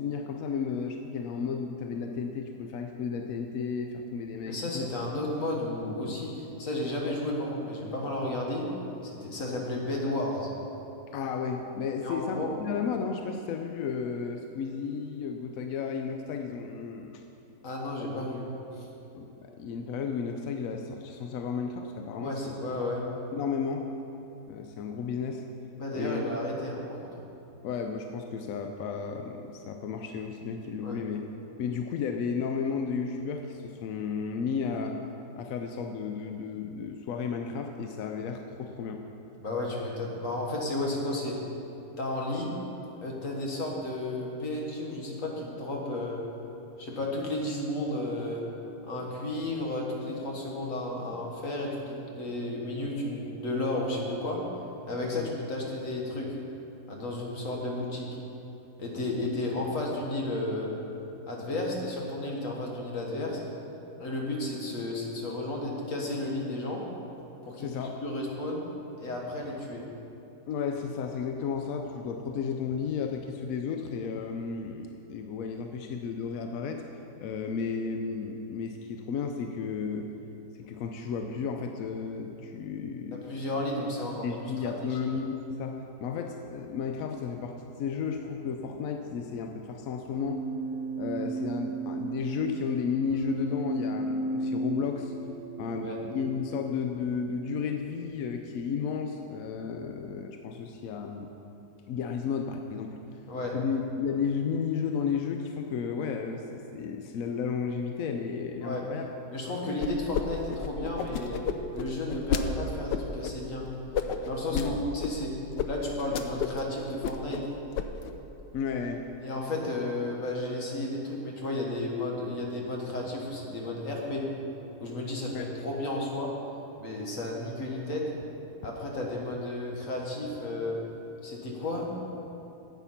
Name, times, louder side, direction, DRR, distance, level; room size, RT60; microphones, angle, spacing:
voice 1, 0.0-4.8 11.1-17.2 19.1-19.3 19.6-22.8 23.3-23.8 24.5-25.4 25.9-26.2 26.6-26.7 27.6-31.2 31.6-39.0 55.1-55.3 67.6-68.0 70.5-76.8 77.2-80.1 80.5-83.3 84.2-90.4 91.0-95.1 95.6-101.3 101.9-103.0 103.5-106.4 106.7-109.0 114.5-114.8 118.5-119.0 125.3-125.4, left 6 dB, 70° left, 4 dB, 0.8 m, -33 dB
voice 2, 4.5-8.7 9.0-10.5 12.0-12.5 17.6-18.5 18.8-18.9 22.2-23.0 25.8-27.1 30.8-31.0 39.4-41.4 42.0-42.5 43.0-46.2 46.8-48.4 48.9-54.5 54.9-56.3 56.9-58.1 58.8-60.7 61.3-63.4 64.0-66.8 67.4-68.6 69.0-69.8 83.1-85.1 95.8-96.0 103.3-103.5 108.6-108.8 109.3-111.4 111.7-113.6 113.9-115.3 115.7-117.4 119.2-124.2 124.8-126.3 126.8-128.0 128.6-130.8 131.2-132.1, left 2 dB, 50° left, -1 dB, 1.7 m, -33 dB
Keyboard (musical), 90.1-96.1, right 2 dB, 85° right, 1.7 m, -34 dB
sound 1, 109.8-110.2 110.5-112.4 112.9-113.3 113.9-114.7 115.0-115.1 115.6-115.7 116.0-116.6 116.9-117.4 117.7-118.1, left 7 dB, 90° left, 1.3 m, -30 dB
9.2 x 8.2 x 5.7 m, 2.9 s
omnidirectional pair, 1.9 m